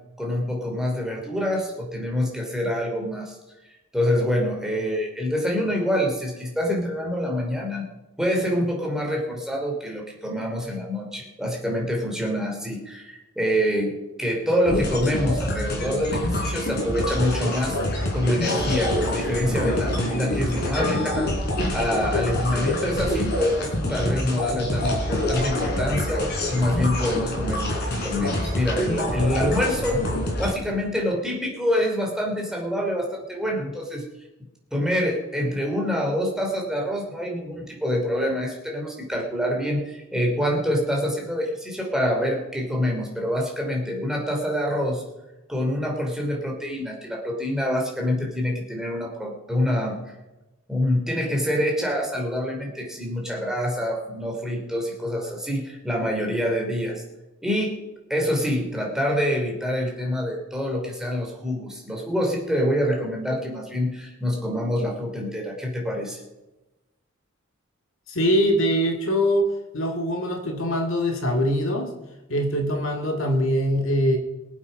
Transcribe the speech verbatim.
con un poco más de verduras o tenemos que hacer algo más? Entonces, bueno, eh, el desayuno igual, si es que estás entrenando en la mañana, puede ser un poco más reforzado que lo que comamos en la noche. Básicamente funciona así. Eh, que todo lo que comemos alrededor del ejercicio se aprovecha mucho más como energía, a diferencia de la comida que es más lejana a- al entrenamiento. Es así, tal vez no darle tan- tanta importancia, más bien podemos comer un poquito menos. Mira, el, el almuerzo, básicamente lo típico es bastante saludable, bastante bueno. Entonces, comer entre una o dos tazas de arroz no hay ningún tipo de problema. Eso tenemos que calcular bien eh, cuánto estás haciendo de ejercicio para ver qué comemos. Pero básicamente una taza de arroz con una porción de proteína, que la proteína básicamente tiene que tener una, pro- una un- tiene que ser hecha saludablemente, sin mucha grasa, no fritos y cosas así, la mayoría de días. Y eso sí, tratar de evitar el tema de todo lo que sean los jugos. Los jugos sí te voy a recomendar que más bien nos comamos la fruta entera. ¿Qué te parece? Sí, de hecho, los jugos me los estoy tomando desabridos. Estoy tomando también eh,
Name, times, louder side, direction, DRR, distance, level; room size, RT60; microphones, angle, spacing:
voice 1, 0.2-3.4 3.6-7.9 8.2-17.8 18.1-21.4 21.7-30.0 30.4-34.1 34.7-45.0 45.5-50.0 50.7-57.0 57.4-57.8 58.1-66.2, equal, 5° right, 0 dB, 2.9 m, -26 dB
sound 1, 14.7-30.5, left 1 dB, 50° left, 4.0 m, -26 dB
voice 2, 68.1-71.9 72.3-74.2, equal, 65° left, 3 dB, 2.3 m, -23 dB
23.0 x 8.1 x 5.3 m, 1.0 s
head